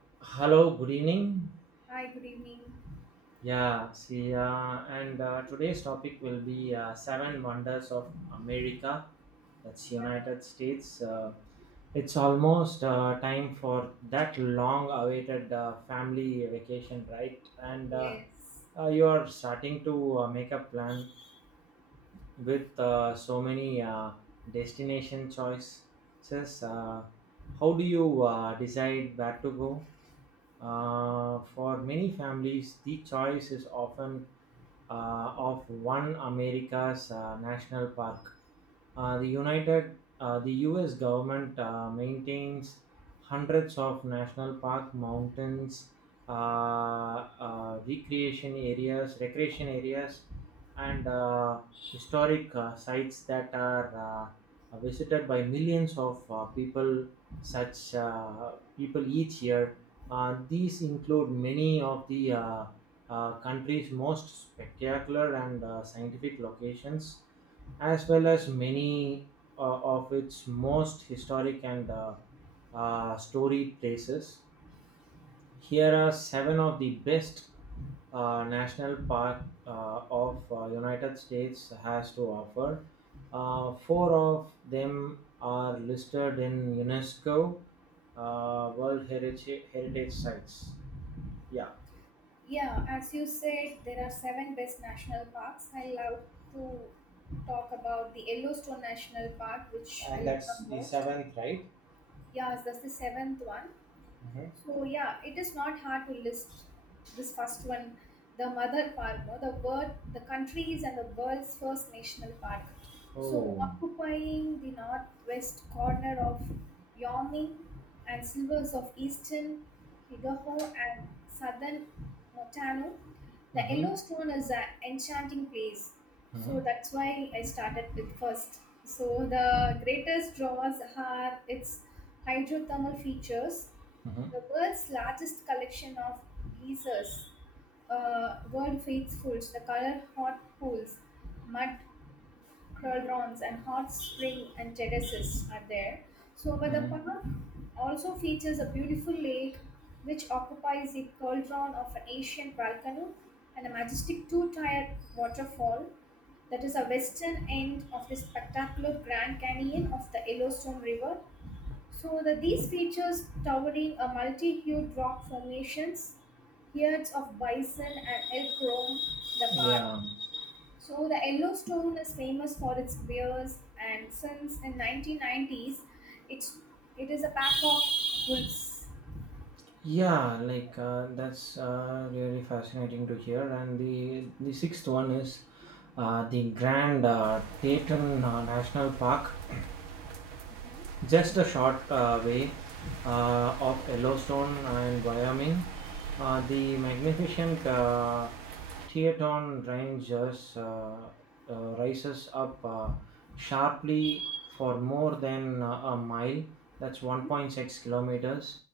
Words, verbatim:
Hello, good evening. Hi, good evening. Yeah, see, uh, and uh, today's topic will be uh, Seven Wonders of America. That's Yeah. United States. Uh, it's almost uh, time for that long-awaited uh, family vacation, right? And uh, Yes. uh, you are starting to uh, make a plan with uh, so many uh, destination choices. Uh, how do you uh, decide where to go? Uh, for many families, the choice is often uh, of one America's uh, national park. Uh, the United, uh, the U S government uh, maintains hundreds of national park, mountains, uh, uh, recreation areas, recreation areas, and uh, historic uh, sites that are uh, visited by millions of uh, people. Such uh, people each year. Uh, these include many of the uh, uh, country's most spectacular and uh, scientific locations, as well as many uh, of its most historic and uh, uh, storied places. Here are seven of the best uh, national park uh, of uh, United States has to offer. Uh, four of them are listed in UNESCO uh, World Heritage Heritage Sites. Yeah. Yeah, as you said, there are seven best national parks. I love to talk about the Yellowstone National Park, which I And love that's the the most. seventh, right? Yeah, that's the seventh one. Mhm. So yeah, it is not hard to list this first one, the Mother Park, no, the world, the country's and the world's first national park. So Oh. occupying the northwest corner of Wyoming and slivers of eastern Idaho and southern Montana, the Mm-hmm. Yellowstone is an enchanting place. So Mm-hmm. that's why I started with first. So the greatest draws are its hydrothermal features, Mm-hmm. the world's largest collection of geysers, uh, world faithfuls, the color hot pools, mud cauldrons, and hot spring and terraces are there. So, but the Mm-hmm. park also features a beautiful lake which occupies the cauldron of an ancient volcano and a majestic two-tiered waterfall that is a western end of the spectacular Grand Canyon of the Yellowstone River. So the, these features towering a multi-hued rock formations, herds of bison and elk roam the park. Yeah. So the Yellowstone is famous for its bears, and since in nineteen nineties, it's it is a pack of wolves. Yeah, like uh, that's uh, really fascinating to hear. And the the sixth one is uh, the Grand uh, Teton uh, National Park, just a short uh, way uh, of Yellowstone and Wyoming. Uh, the magnificent uh, Teton Ranges uh, uh, rises up uh, sharply for more than uh, a mile. That's one point six kilometers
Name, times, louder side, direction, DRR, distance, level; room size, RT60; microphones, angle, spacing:
voice 1, 0.2-1.5 3.4-8.0 8.3-9.0 9.6-11.3 11.9-17.3 17.6-18.1 18.7-21.1 22.4-24.1 24.5-25.8 26.2-27.0 27.6-29.8 30.6-34.2 34.9-38.2 39.0-39.9 40.2-42.7 43.2-45.8 46.3-50.2 50.8-51.6 51.9-54.3 54.7-57.0 57.4-59.7 60.1-62.7 63.1-67.1 67.8-69.2 69.6-72.2 72.7-74.4 75.6-77.3 78.1-79.4 79.7-82.8 83.3-85.1 85.4-87.6 88.2-90.7 91.5-91.7 100.0-101.6 104.2-104.5 113.1-113.8 123.5-123.9 126.3-126.6 134.0-134.3 142.8-142.9 146.7-146.9 169.5-170.1 179.8-189.7 191.0-198.3 198.8-201.1 201.5-202.9 203.4-204.2 204.6-206.4 206.8-208.5, right 6 dB, 25° right, 1 dB, 1.0 m, -31 dB
voice 2, 1.9-2.5 8.1-8.3 10.0-10.3 17.9-18.2 50.8-51.0 51.8-52.0 79.0-79.1 89.9-90.3 92.5-96.2 96.5-96.8 97.5-99.6 99.9-100.3 100.7-100.9 102.4-103.6 104.7-106.3 107.2-107.9 108.4-109.9 110.3-112.6 113.3-113.5 114.0-115.0 115.3-115.4 115.7-116.5 117.0-117.5 118.1-119.5 120.2-120.9 121.4-121.8 122.6-122.9 123.5-125.8 126.5-128.4 129.0-131.6 132.3-133.5 134.3-136.1 136.6-137.1 137.9-139.4 139.7-140.3 140.6-140.8 141.5-141.7 142.8-146.0 146.4-147.4 147.8-149.5 150.0-153.1 153.6-154.9 155.2-155.9 156.5-161.2 162.0-165.9 166.7-170.5 170.9-173.5 173.8-175.7 177.1-178.6 202.8-202.9 204.0-204.4, equal, 5° right, 0 dB, 2.1 m, -34 dB
Soft Rain Loop, 187.2-198.9, right 6 dB, 45° right, 1.1 m, -41 dB
11.0 x 3.7 x 4.0 m, 0.33 s
hypercardioid pair, 85°, 21 cm